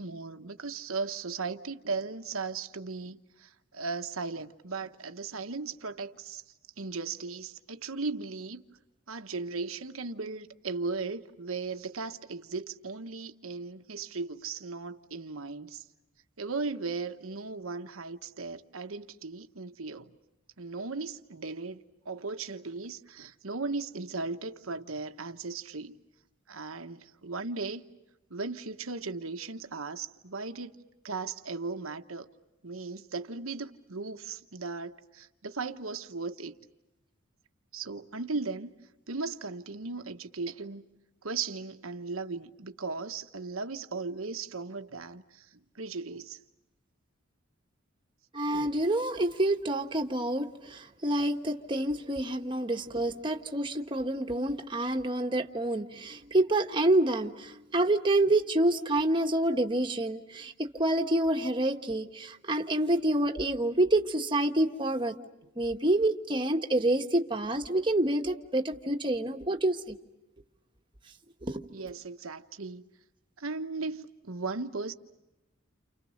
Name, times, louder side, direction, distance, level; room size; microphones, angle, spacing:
voice 1, 0.0-6.4 6.8-8.6 9.1-15.9 16.4-20.1 20.6-26.0 26.5-27.8 28.3-32.3 32.6-36.5 37.7-38.7 39.1-40.9 41.2-46.4 71.7-72.8 73.4-74.9, right 4 dB, 85° right, 1.3 m, -37 dB
voice 2, 48.3-65.2 65.6-69.9 71.4-71.6, right 1 dB, 25° right, 1.4 m, -28 dB
30.0 x 28.5 x 6.5 m
head